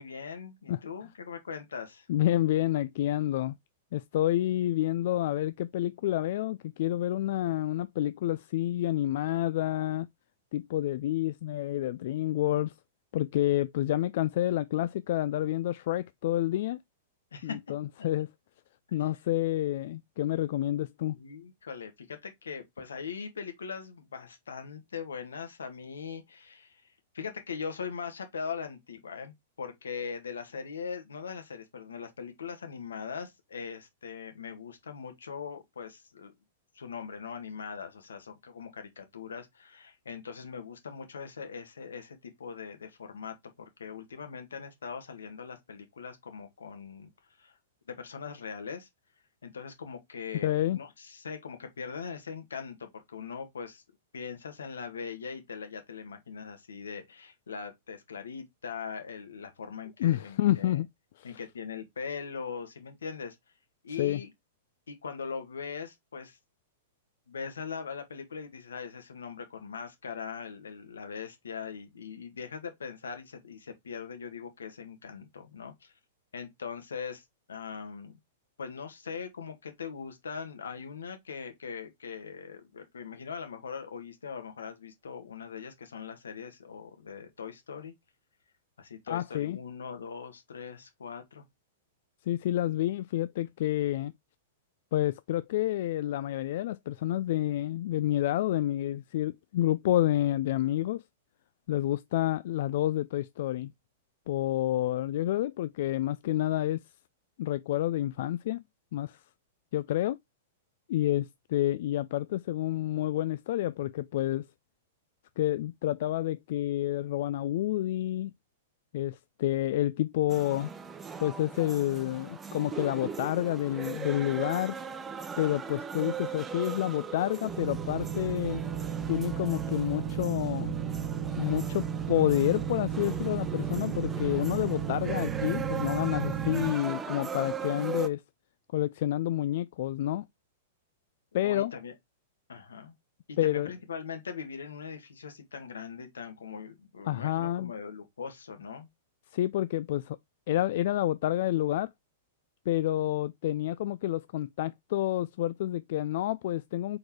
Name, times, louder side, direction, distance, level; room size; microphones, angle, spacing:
voice 1, 0.0-2.1 17.3-17.6 21.1-36.3 36.7-47.1 47.4-47.6 47.9-48.9 49.4-53.8 54.1-60.8 61.2-63.4 63.8-64.3 64.9-66.4 67.3-75.9 76.3-78.2 78.6-87.9 88.8-91.4 141.3-141.9 142.5-143.0 143.3-148.9, left 6 dB, 85° left, 2.0 m, -41 dB
voice 2, 2.1-3.6 3.9-10.1 10.5-12.7 13.1-16.8 17.4-18.3 18.9-21.2 50.4-50.8 60.0-60.9 61.2-61.3 64.0-64.2 89.1-89.6 92.3-94.1 94.9-101.0 101.7-103.7 104.3-106.8 107.4-108.6 108.9-109.2 109.7-110.2 110.9-114.5 115.4-118.3 118.9-120.7 121.2-124.8 125.4-128.6 129.1-130.7 131.4-138.2 138.7-140.2 141.3-141.7 143.4-143.7 147.1-147.7 149.3-150.2 150.5-151.9 152.7-157.0, left 13 dB, 60° left, 0.3 m, -29 dB
sound 1, 120.3-138.1, right 6 dB, 15° right, 0.8 m, -39 dB
sound 2, 127.4-136.7, right 8 dB, 45° right, 1.0 m, -34 dB
4.9 x 4.2 x 4.6 m
hypercardioid pair, 115°, 0 cm